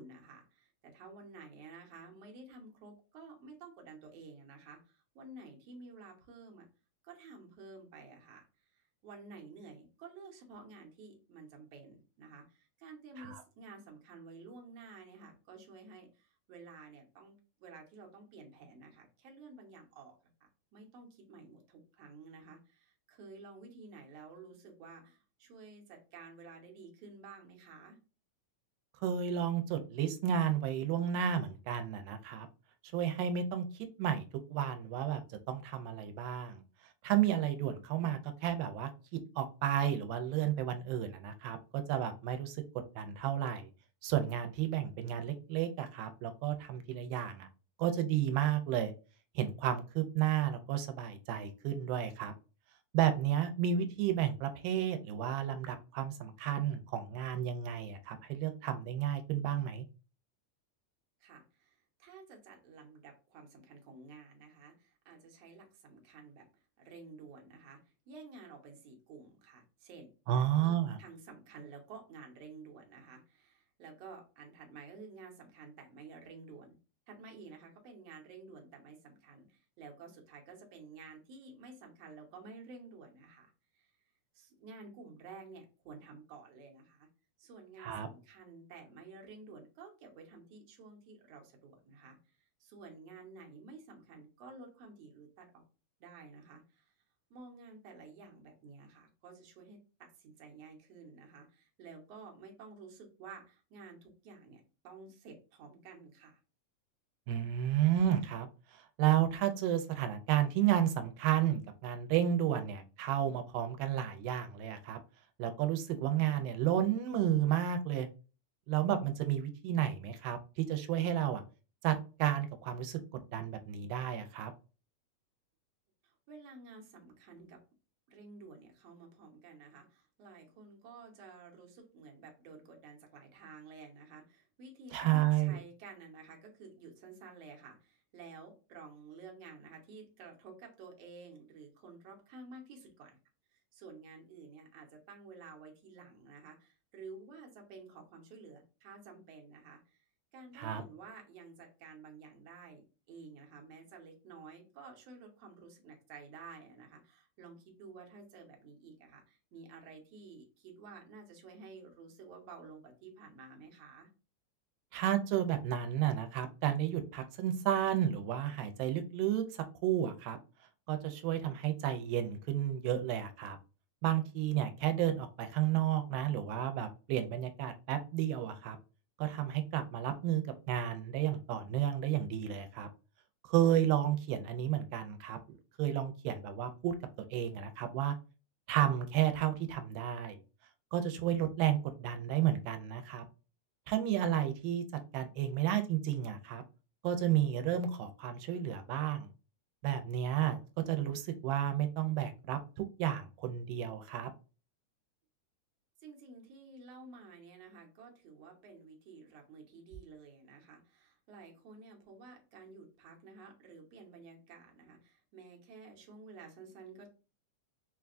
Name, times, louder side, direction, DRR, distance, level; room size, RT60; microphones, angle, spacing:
voice 1, 0.0-6.7 7.0-28.0 61.2-66.5 66.8-76.8 77.1-83.9 84.3-87.1 87.4-95.6 96.0-96.9 97.3-106.4 126.0-127.6 128.1-143.2 143.5-150.0 150.3-164.1 206.0-217.1, right 4 dB, 65° right, 1 dB, 1.8 m, -52 dB
voice 2, 29.0-32.5 32.9-33.7 34.0-34.3 34.5-36.6 37.0-42.6 43.0-43.7 44.0-47.5 47.8-48.9 49.4-52.3 52.9-59.8 70.3-71.0 87.8-88.1 107.3-115.0 115.4-118.1 118.7-121.4 121.8-123.0 123.3-124.5 134.9-135.6 150.6-150.8 164.9-170.4 170.9-173.6 174.0-178.8 179.2-182.9 183.5-185.4 185.8-188.2 188.7-190.4 190.9-193.2 193.9-194.8 195.1-196.6 197.0-199.3 199.8-204.3, right 11 dB, 85° right, 8 dB, 2.2 m, -32 dB
5.9 x 2.3 x 2.4 m, 0.33 s
omnidirectional pair, 3.8 m